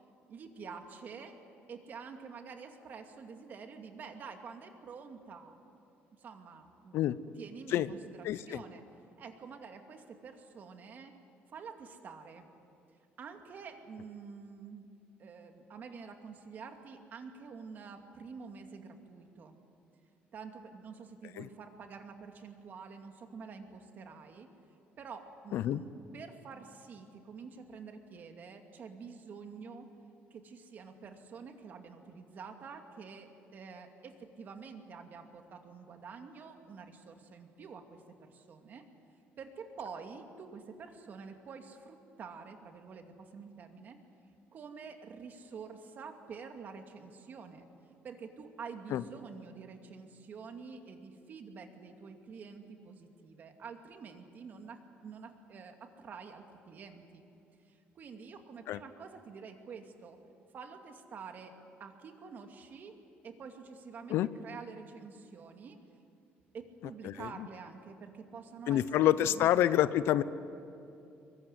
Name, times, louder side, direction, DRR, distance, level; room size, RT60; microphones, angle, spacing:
voice 1, 0.3-1.4 1.7-5.5 6.2-8.8 9.2-11.1 11.5-12.5 13.2-14.9 15.2-19.6 20.3-24.5 25.0-29.9 30.3-38.8 39.4-44.0 44.5-47.7 48.0-57.2 57.7-60.2 60.5-61.5 61.8-65.8 66.5-69.8, right 5 dB, 45° right, 5 dB, 2.5 m, -48 dB
voice 2, 8.2-8.6 21.4-21.5 25.5-25.8 48.9-49.0 58.7-58.8 64.1-64.3 67.0-67.5 68.7-70.2, left 12 dB, 70° left, 15 dB, 0.8 m, -28 dB
23.0 x 22.0 x 9.6 m, 2.6 s
cardioid pair, 135°, 4 cm